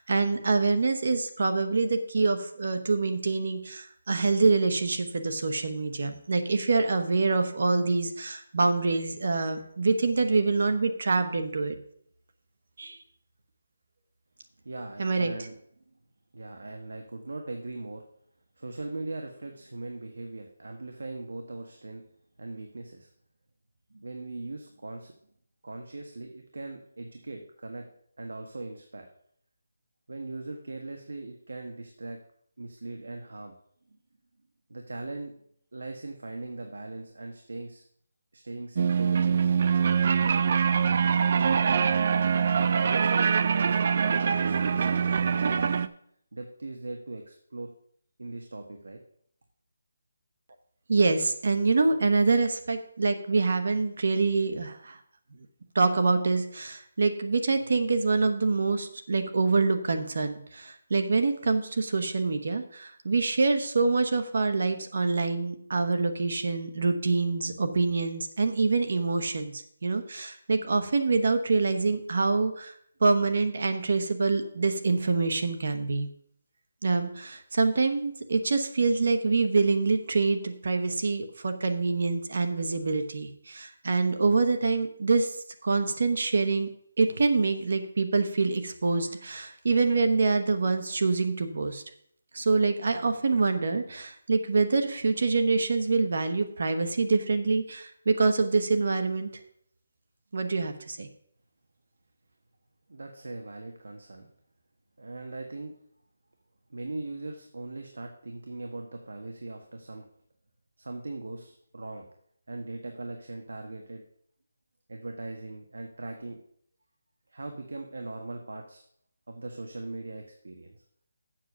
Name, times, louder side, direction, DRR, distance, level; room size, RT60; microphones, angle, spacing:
voice 1, 0.0-11.8 12.8-13.0 15.0-15.3 50.9-55.0 55.7-72.7 73.0-76.1 76.8-85.4 85.6-86.7 87.0-91.8 92.3-99.3 100.3-101.1, right 3 dB, 45° right, 7 dB, 1.0 m, -26 dB
voice 2, 14.6-15.5 16.3-18.0 18.6-22.0 22.4-23.1 23.9-25.1 25.6-27.9 28.2-29.1 30.1-32.2 32.6-33.6 33.9-34.0 34.7-35.3 35.7-37.8 38.3-39.5 40.2-40.5 41.3-42.3 42.6-45.8 46.3-47.7 48.2-49.0 102.9-104.3 105.0-105.7 106.7-110.1 110.8-112.1 112.5-114.0 114.9-116.4 117.3-118.8 119.3-120.8, right 2 dB, 90° right, 4 dB, 1.3 m, -39 dB
sound 1, 38.8-45.9, right 6 dB, 30° right, 0.3 m, -24 dB
7.5 x 7.0 x 6.2 m, 0.65 s
hypercardioid pair, 180°, 0 cm